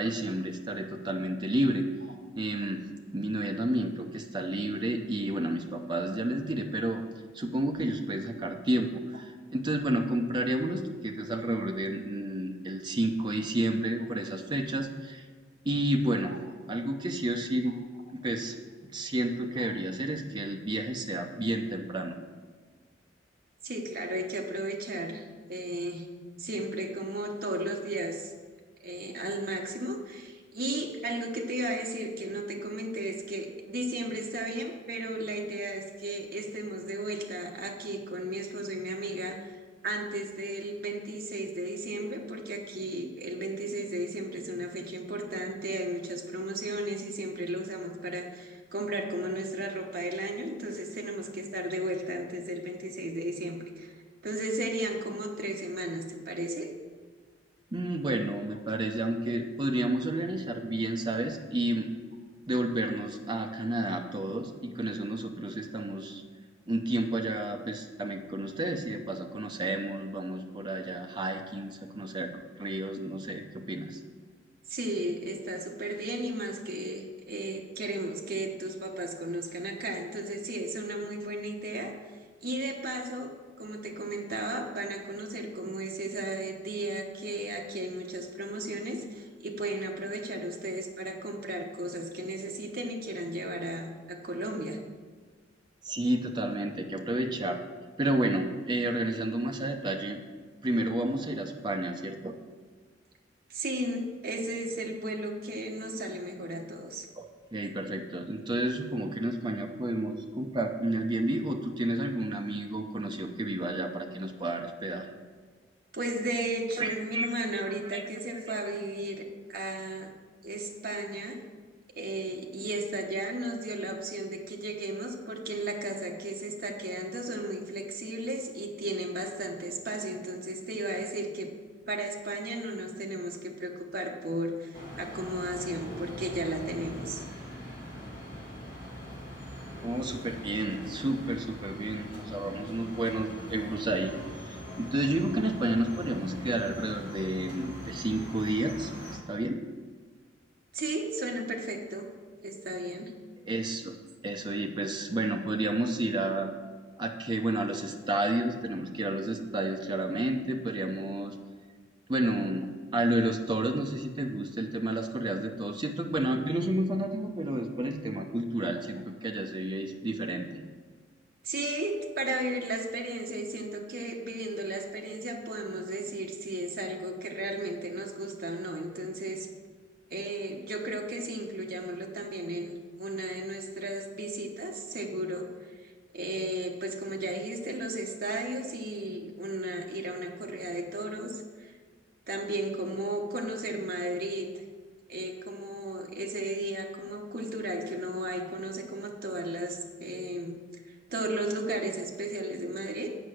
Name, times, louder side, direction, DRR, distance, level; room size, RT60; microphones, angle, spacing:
voice 1, 0.0-1.8 2.4-7.0 7.3-15.2 15.6-16.4 16.7-17.8 18.1-18.6 18.9-22.2 57.7-61.9 62.5-66.2 66.7-74.0 95.8-97.6 98.0-100.2 100.6-102.3 107.2-107.3 107.5-115.2 116.8-118.0 118.5-118.6 139.8-144.1 144.4-149.6 153.5-154.0 154.2-156.5 157.0-161.3 162.1-170.6, right 1 dB, 25° right, 4 dB, 0.7 m, -31 dB
voice 2, 23.6-25.2 25.5-26.1 26.4-28.3 28.8-39.6 39.8-53.9 54.2-56.7 74.7-81.9 82.4-83.3 83.6-94.8 103.5-107.1 115.9-119.2 119.5-120.1 120.4-121.4 121.9-131.5 131.9-137.2 150.7-152.0 152.4-153.1 171.4-179.5 180.1-185.5 185.8-191.8 192.3-194.5 195.1-200.6 200.9-203.1, right 1 dB, 50° right, 1 dB, 1.0 m, -34 dB
sound 1, 134.7-149.2, left 1 dB, 30° left, 2.2 m, -42 dB
8.0 x 5.6 x 6.3 m, 1.5 s
head